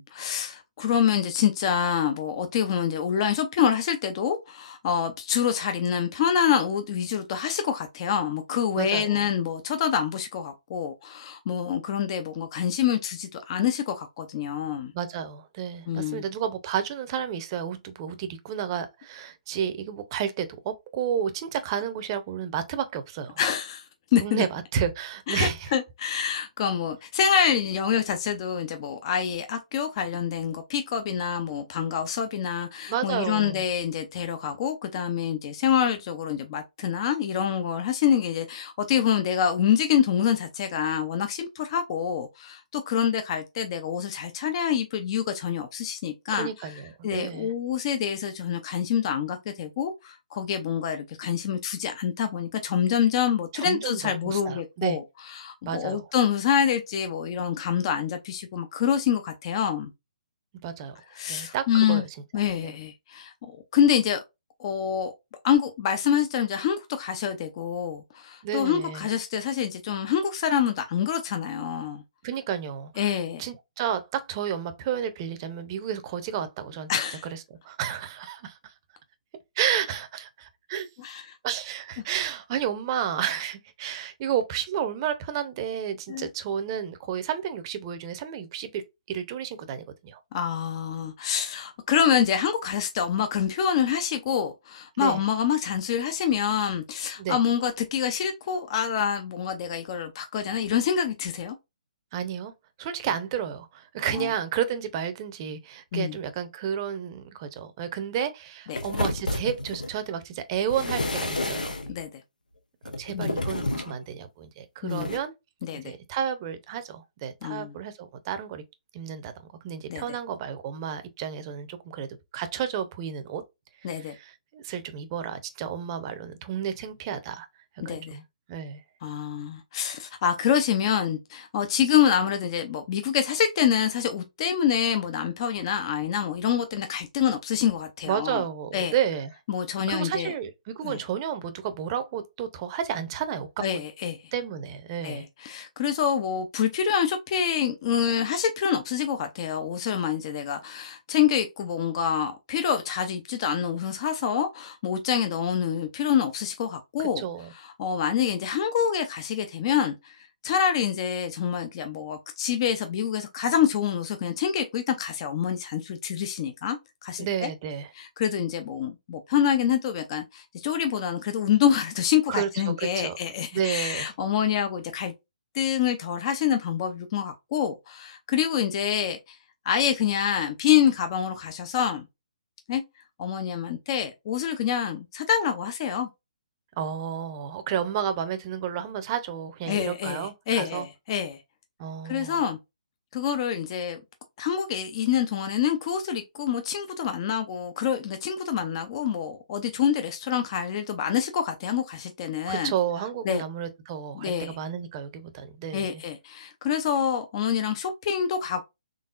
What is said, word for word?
그러면 이제 진짜 뭐 어떻게 보면 이제 온라인 쇼핑을 하실 때도 어 주로 잘 입는 편안한 옷 위주로 또 하실 것 같아요. 뭐 그 맞아요. 외에는 뭐 쳐다도 안 보실 것 같고 뭐 그런 데 뭔가 관심을 두지도 않으실 것 같거든요. 맞아요. 네. 음. 맞습니다. 누가 뭐 봐주는 사람이 있어야 옷도 뭐 어디를 입고 나가지 이거 뭐 갈 데도 없고 진짜 가는 곳이라고는 마트밖에 없어요. 동네 네네. 마트. 네. 그러니까 뭐 생활 영역 자체도 인제 뭐 아이 학교 관련된 거 픽업이나 뭐 방과후 수업이나 뭐 이런 맞아요. 데 인제 데려가고 그다음에 인제 생활적으로 인제 마트나 이런 걸 하시는 게 이제 어떻게 보면 내가 움직이는 동선 자체가 워낙 심플하고 또 그런 데 갈 때 내가 옷을 잘 차려 입을 이유가 전혀 없으시니까 그니깐요. 네 네. 옷에 대해서 전혀 관심도 안 갖게 되고 거기에 뭔가 이렇게 관심을 두지 않다 보니까 점점점 뭐 트렌드도 점점 더 잘 못 사요. 네. 모르겠고 뭐 맞아요. 어떤 옷을 사야 될지 뭐 이런 감도 안 잡히시고 막 그러신 것 같아요. 맞아요. 네. 딱 음 그거예요 진짜. 예예예. 어 근데 이제 어 한국 말씀하셨잖아요. 이제 한국도 가셔야 되고 또 한국 네네. 가셨을 때 사실 이제 좀 한국 사람은 또 안 그렇잖아요. 그니깐요. 예. 진짜 딱 저희 엄마 표현을 빌리자면 미국에서 거지가 왔다고 저한테 진짜 그랬어요. "아니 엄마 이거 어 신발 얼마나 편한데." 진짜 저는 거의 삼백육십오 일 중에 삼백육십 일 일을 쪼리 신고 다니거든요. 아. 그러면 인제 한국 가셨을 때 엄마가 그런 표현을 하시고 막 네. 엄마가 막 잔소리를 하시면 아 네. 뭔가 듣기가 싫고 '아 나 뭔가 내가 이거를 바꿔야 되나?' 이런 생각이 드세요? 아니요. 솔직히 안 들어요. 어. 그냥 그러든지 말든지 그냥 음. 좀 약간 그런 거죠. 예 근데 네. 엄마가 진짜 제 저 저한테 막 진짜 애원할 때가 있어요. 네네. "제발 음. 이거는 고치면 안 되냐."고 인제 음. 그러면 네네. 인제 타협을 하죠. 네. 음. 타협을 해서 뭐 다른 걸 입 입는다든가. 근데 인제 네네. 편한 거 말고 엄마 입장에서는 쪼끔 그래도 갖춰져 보이는 네네. 옷을 좀 입어라. 진짜 엄마 말로는 "동네 창피하다." 약간 좀 네네. 예. 아. 아 그러시면 어 지금은 아무래도 이제 뭐 미국에 사실 때는 사실 옷 때문에 뭐 남편이나 아이나 뭐 이런 것 때문에 갈등은 없으신 것 같아요. 맞아요. 예. 네. 뭐 전혀 그리고 인제 사실 미국은 예. 전혀 뭐 누가 뭐라고 또 더 하지 않잖아요, 옷값 예예. 때문에. 예. 네. 그래서 뭐 불필요한 쇼핑을 하실 필요는 없으실 것 같아요. 옷을 막 인제 내가 챙겨 입고 뭔가 필요 자주 입지도 않는 옷을 사서 뭐 옷장에 넣어 놓을 필요는 없으실 것 같고 그쵸. 어 만약에 인제 한국에 가시게 되면 차라리 인제 정말 그냥 뭐 그 집에서 미국에서 가장 좋은 옷을 그냥 챙겨 입고 일단 가세요, 어머니 잔소리 들으시니까 가실 때. 네 네. 그래도 인제 뭐 뭐 편하긴 해도 약간 이제 쪼리보다는 그래도 운동화라도 신고 그렇죠, 가시는 게 그쵸. 예예 네. 어머니하고 이제 갈등을 덜 하시는 방법인 것 같고 그리고 인제 아예 그냥 빈 가방으로 가셔서 예 어머님한테 옷을 그냥 사 달라고 하세요. 어. 그래 엄마가 마음에 드는 걸로 "한번 사 줘." 그냥 예예. 이럴까요? 가서? 예예. 예. 어. 그래서 그거를 인제 한국에 있는 동안에는 그 옷을 입고 뭐 친구도 만나고 그럴 그러니까 친구도 만나고 뭐 어디 좋은 데 레스토랑 갈 일도 많으실 것 같아요, 한국 가실 때는. 그쵸. 한국은 네. 아무래도 더 갈 데가 네. 많으니까 여기보다는. 네. 예예. 그래서 어머니랑 쇼핑도 가고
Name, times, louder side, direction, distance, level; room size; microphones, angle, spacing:
voice 1, 0.0-14.9 15.9-16.2 23.4-23.8 24.1-24.4 25.3-46.7 47.0-55.0 55.3-59.9 61.1-62.0 62.3-64.2 64.6-65.1 65.4-72.0 73.0-73.4 76.9-77.3 81.0-81.4 86.1-86.3 90.3-101.6 104.1-104.3 105.9-106.2 108.7-108.8 111.9-112.2 113.1-113.4 114.8-115.1 115.6-115.9 117.4-117.7 119.9-120.0 123.8-124.2 127.8-128.2 129.0-138.4 138.7-138.9 139.5-140.3 140.8-141.0 143.6-144.2 145.0-157.2 157.6-160.2 160.4-166.8 167.0-167.5 168.0-175.1 175.5-179.4 179.7-182.1 182.7-182.8 183.2-186.1 189.7-191.4 192.0-192.6 193.1-194.0 194.4-202.7 203.3-203.4 204.1-204.6 205.7-208.6, left 8 dB, 40° left, 0.6 m, -26 dB
voice 2, 8.8-9.3 14.9-23.4 24.2-25.7 32.9-33.6 46.3-47.5 53.5-55.0 55.7-56.1 60.6-61.0 61.3-62.1 62.6-62.7 68.4-69.1 72.2-73.1 73.4-78.7 79.6-80.9 81.4-88.8 89.1-90.2 95.0-95.2 97.2-97.4 102.1-102.5 102.8-111.8 113.0-115.3 115.8-118.6 118.9-119.3 119.6-123.4 123.8-127.5 127.8-128.2 128.5-128.8 138.1-139.3 139.9-143.8 144.3-145.3 157.0-157.5 167.2-167.9 172.3-173.2 173.5-174.1 186.8-190.9 191.8-192.5 202.5-206.0, right 9 dB, 30° right, 0.7 m, -31 dB
sound 1, 108.7-109.9 110.5-112.0 112.8-114.0 114.9-115.2, left 2 dB, 90° left, 0.9 m, -30 dB
3.9 x 3.5 x 2.5 m
hypercardioid pair, 150°, 4 cm